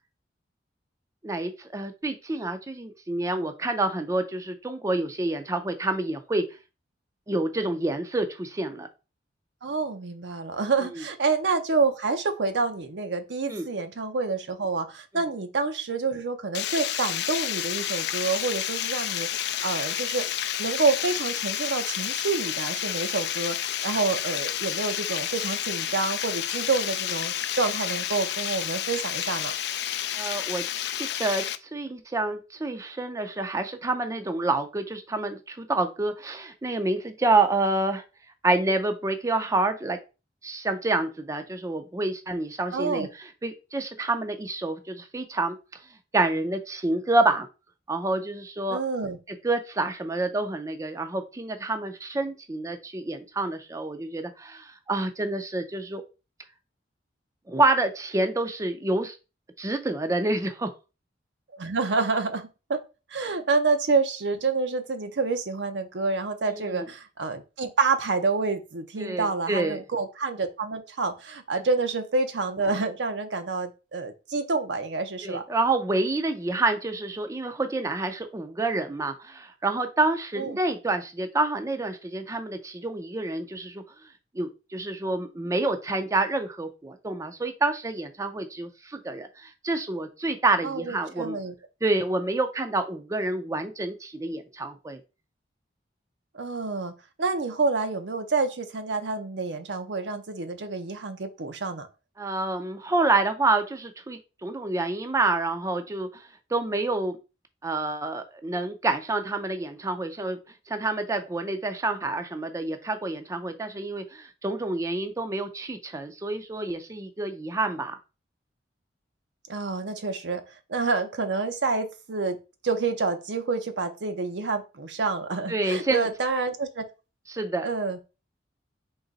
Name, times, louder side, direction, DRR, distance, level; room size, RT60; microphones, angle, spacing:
voice 1, 1.2-6.4 7.3-8.9 10.9-11.0 13.5-13.7 30.1-31.4 31.7-38.0 38.4-40.0 40.4-45.6 46.1-47.5 47.9-48.8 49.3-56.0 57.5-59.2 59.6-60.7 66.5-66.9 69.0-69.8 75.2-83.8 84.3-91.4 91.8-95.0 102.2-107.2 107.6-110.4 110.7-118.0 125.5-126.1 127.3-127.7, right 2 dB, 20° right, 7 dB, 0.4 m, -28 dB
voice 2, 9.6-19.3 19.6-20.2 20.6-29.5 42.7-43.1 48.7-49.2 61.5-62.8 63.1-75.4 80.4-80.5 90.6-91.5 96.3-96.9 97.2-101.9 119.5-120.4 120.7-122.4 122.6-126.9 127.6-128.0, right 4 dB, 80° right, 7 dB, 0.7 m, -28 dB
Water, 16.5-31.6, left 11 dB, 65° left, 0.4 m, -30 dB
3.9 x 2.9 x 4.0 m, 0.30 s
head